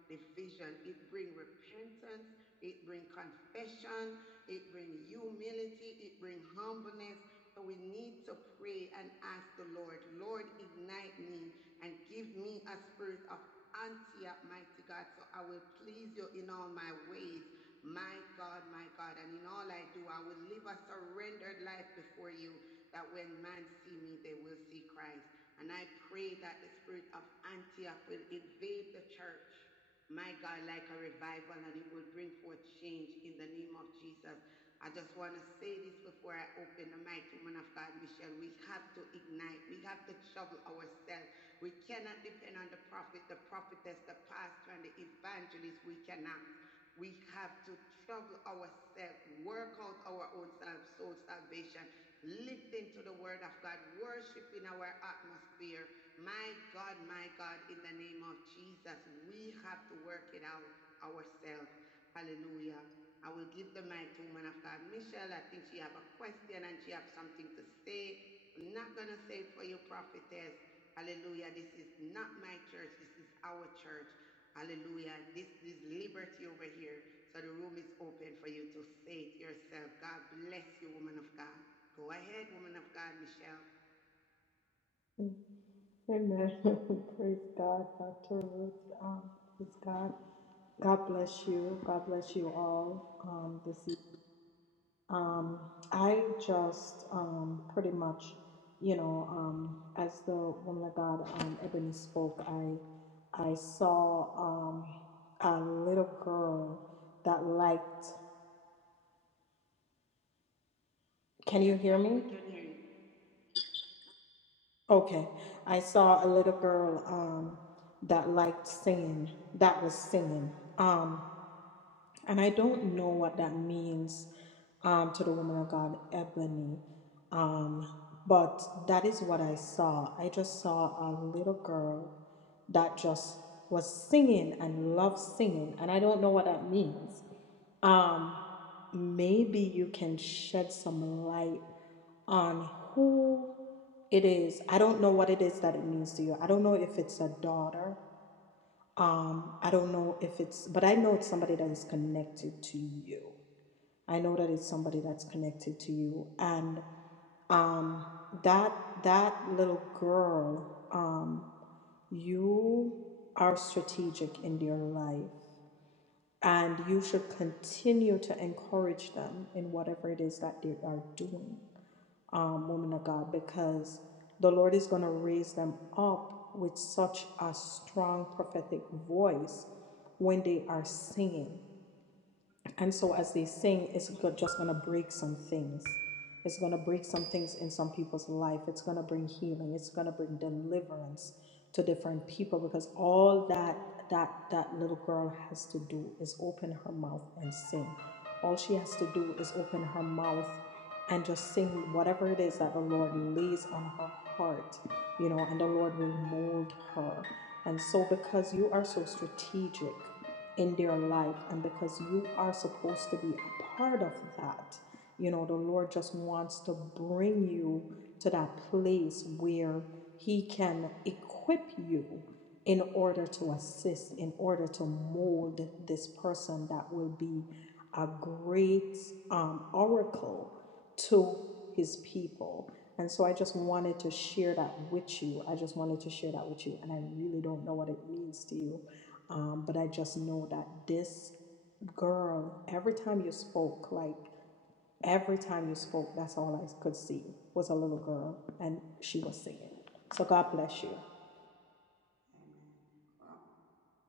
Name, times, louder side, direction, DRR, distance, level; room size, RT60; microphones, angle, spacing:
voice 1, 0.1-13.4 13.7-29.7 30.1-60.7 61.0-62.9 63.2-68.2 68.5-70.6 71.0-81.6 81.9-83.6 92.3-92.7 111.5-112.8, equal, 5° left, 3 dB, 0.8 m, -52 dB
voice 2, 86.1-89.3 89.6-90.1 90.8-94.0 95.1-98.3 98.8-102.8 103.3-104.9 105.4-106.8 107.2-108.2 111.5-112.2 113.5-113.9 114.9-117.6 118.0-121.2 122.2-124.5 124.8-126.8 127.3-127.9 128.3-132.1 132.7-133.3 133.7-137.1 137.8-138.4 138.9-141.6 142.3-143.5 144.1-148.0 149.0-153.3 154.1-156.8 157.5-158.0 158.3-161.4 162.1-162.9 163.4-165.3 166.4-171.6 172.3-174.0 174.4-176.2 176.5-179.6 180.2-181.6 182.6-185.8 186.4-188.6 188.9-191.3 191.7-193.8 194.1-197.9 198.4-200.5 201.1-207.3 207.7-209.9 210.6-214.1 214.4-214.6 215.2-217.8 218.2-219.9 220.2-222.2 222.7-227.4 227.9-230.5 231.0-231.4 231.8-232.6 233.0-241.2 241.8-244.2 245.0-249.8 250.1-251.0, left 4 dB, 30° left, 10 dB, 0.3 m, -33 dB
voice 3, 132.6-133.1 183.1-183.2 252.3-253.4, right 2 dB, 85° right, 1 dB, 2.3 m, -61 dB
sound 1, 183.1-183.6 184.5-185.0 185.9-186.4 187.2-187.7, right 7 dB, 65° right, 0.9 m, -42 dB
sound 2, 197.4-213.9, left 1 dB, 70° left, 2.7 m, -45 dB
30.0 x 16.5 x 2.3 m, 2.7 s
head